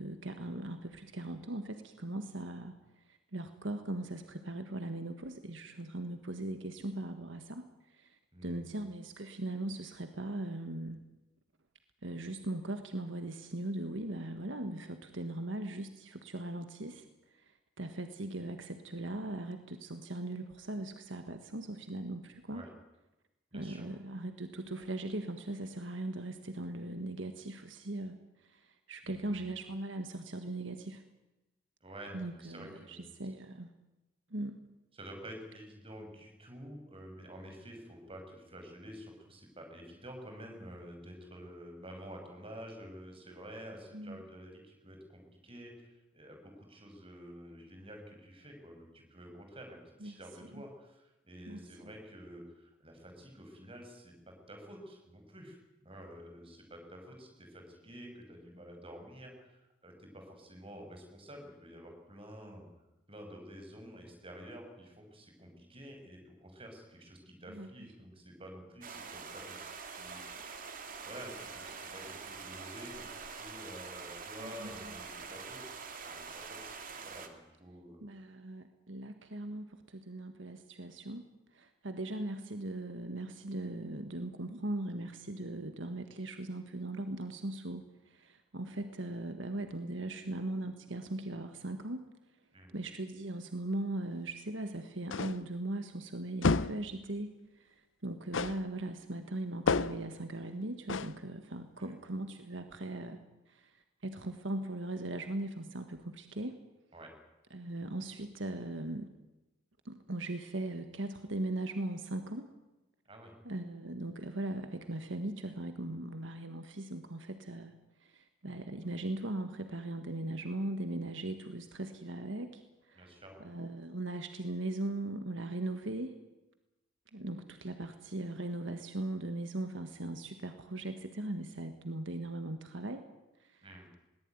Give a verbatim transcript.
un, un peu plus de quarante ans, en fait, qui commencent à... Leur corps commence à se préparer pour la ménopause, et je suis en train de me poser des questions par rapport à ça, de me dire, mais est-ce que finalement ce serait pas euh, euh, juste mon corps qui m'envoie des signaux de oui, bah voilà, tout est normal, juste il faut que tu ralentisses, ta fatigue, accepte-la, arrête de te sentir nul pour ça, parce que ça n'a pas de sens au final non plus, quoi. Ouais, bien sûr. Euh, arrête de t'auto-flageller, enfin tu vois, ça sert à rien de rester dans le négatif aussi. Euh, je suis quelqu'un, j'ai vachement mal à me sortir du négatif. Ouais, donc c'est vrai euh, que j'essaie. Euh... Mm. Ça doit pas être évident du tout, euh, mais en effet, il faut pas te flageller, surtout c'est pas évident quand même euh, d'être euh, maman à ton âge, euh, c'est vrai, à cette période de la vie qui peut être compliquée, il y a beaucoup de choses euh, géniales que tu fais, quoi. Donc tu peux au contraire être fier de Merci. toi. Et c'est Merci. vrai que la fatigue, au final, c'est pas de ta faute non plus. Hein, euh, c'est pas de ta faute si tu es fatigué, que tu as du mal à dormir, euh, tu pas forcément responsable, il peut y avoir plein plein de raisons extérieures qui font que c'est compliqué et au contraire c'est quelque chose qui Ouais. t'afflige donc c'est pas non plus quelque chose qui ouais c'est pas quelque chose de mauvais et euh, toi euh, Mm. c'est ta faute c'est ta faute voilà il faut Bah, là, clairement, pour te donner un peu la situation, enfin, déjà, merci de, merci de, de me comprendre et merci de, de remettre les choses un peu dans l'ordre, dans le sens où, en fait, euh, bah ouais, donc déjà, je suis maman d'un petit garçon qui va avoir cinq ans, euh, mais je te dis, en ce moment, euh, je sais pas, ça fait un ou deux mois, son sommeil est un peu agité. Donc euh, là, voilà, ce matin, il m'a encore réveillée à cinq heures trente, tu vois, donc, euh, enfin, co- comment tu veux après euh, être en forme pour le reste de la journée, enfin, c'est un peu compliqué. ouais Euh, ensuite, euh, bon, j'ai fait euh, quatre déménagements en cinq ans. ah ouais Euh, donc euh, voilà, avec ma famille, tu vois, enfin, avec mon, mon mari et mon fils. Donc en fait, euh, bah, imagine-toi, hein, préparer un déménagement, déménager, tout le stress qui va avec. bien sûr Euh, on a acheté une maison, on l'a rénovée. Donc toute la partie euh, rénovation de maison, enfin, c'est un super projet, et cetera. Mais ça a demandé énormément de travail.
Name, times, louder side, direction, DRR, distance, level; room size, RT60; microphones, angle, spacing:
voice 1, 0.0-2.7 3.1-7.6 8.0-11.0 12.0-17.0 17.8-22.6 23.5-28.1 28.4-31.0 32.1-33.7 34.3-34.6 43.9-44.2 50.0-50.1 51.5-51.6 67.5-67.7 74.4-74.9 78.0-81.3 81.5-92.0 92.7-97.3 97.6-97.7 98.0-103.2 103.5-103.7 104.0-106.6 107.5-109.1 109.8-112.5 113.4-122.6 122.9-123.1 123.4-126.1 127.1-133.0 133.4-133.6, right 1 dB, 75° right, 7 dB, 1.6 m, -39 dB
voice 2, 8.3-8.8 22.5-22.7 23.5-23.9 29.0-29.5 31.8-33.1 34.9-62.7 63.1-70.7 71.0-78.0 92.5-92.8 101.8-101.9 106.9-107.1 113.1-113.3 122.9-123.5 133.6-133.9, equal, 30° right, 3 dB, 6.5 m, -50 dB
sound 1, 68.8-77.3, right 5 dB, 45° right, 2.6 m, -45 dB
sound 2, 95.1-95.5 96.4-96.9 98.3-98.7 99.7-100.1 100.9-101.2, left 4 dB, 85° left, 0.7 m, -30 dB
21.5 x 19.0 x 9.6 m, 1.0 s
head